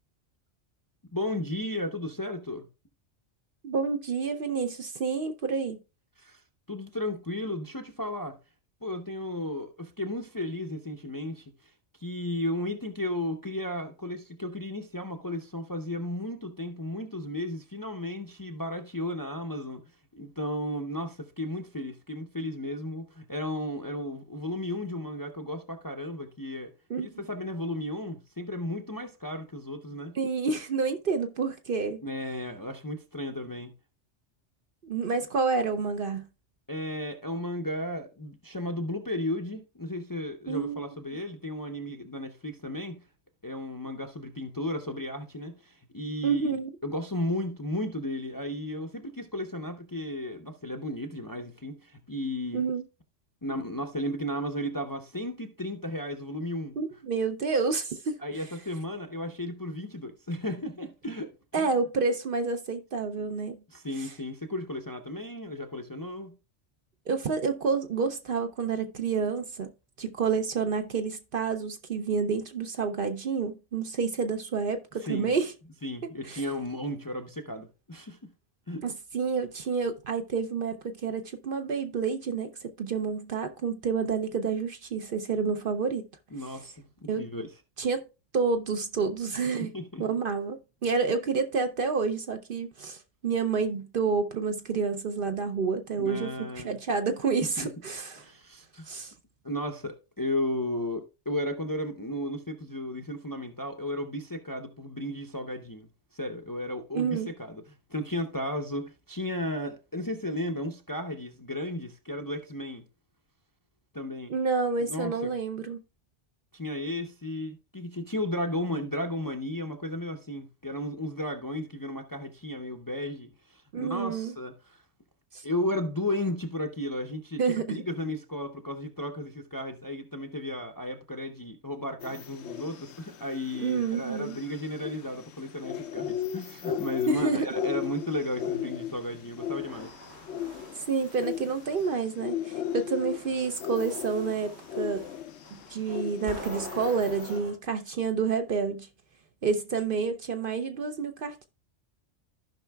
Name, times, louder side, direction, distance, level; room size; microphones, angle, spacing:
voice 1, 1.1-2.7 6.2-6.4 6.7-8.4 8.8-11.4 12.0-19.8 20.1-26.7 27.0-30.2 32.0-33.7 36.7-43.0 43.4-46.5 46.8-52.6 53.4-56.8 58.2-61.3 61.6-61.7 63.7-66.3 75.0-75.3 75.8-78.2 78.7-78.8 86.3-87.5 89.6-90.0 96.0-96.7 97.6-97.7 98.2-98.9 99.4-112.8 113.9-114.3 114.9-115.3 116.5-124.8 125.4-127.4 127.7-139.9, left 1 dB, 25° left, 0.5 m, -34 dB
voice 2, 3.6-5.8 26.9-27.1 30.1-32.0 34.8-36.3 40.5-40.9 46.2-46.7 52.5-52.8 56.8-58.2 61.5-63.6 64.0-64.1 67.1-69.7 70.0-75.5 76.2-76.4 78.8-86.1 87.1-87.2 87.8-88.0 88.3-89.7 90.0-96.3 96.5-98.2 98.9-99.1 106.9-107.3 114.3-115.8 123.7-124.3 125.3-125.4 127.4-127.8 133.6-134.4 137.1-137.5 140.7-144.5 144.8-145.1 145.5-148.9 149.4-151.4, right 5 dB, 55° right, 0.7 m, -29 dB
sound 1, 132.0-147.4, left 9 dB, 75° left, 0.8 m, -36 dB
sound 2, 139.4-142.0 142.6-147.5, right 1 dB, 85° right, 4.8 m, -46 dB
14.5 x 5.5 x 2.3 m
omnidirectional pair, 1.2 m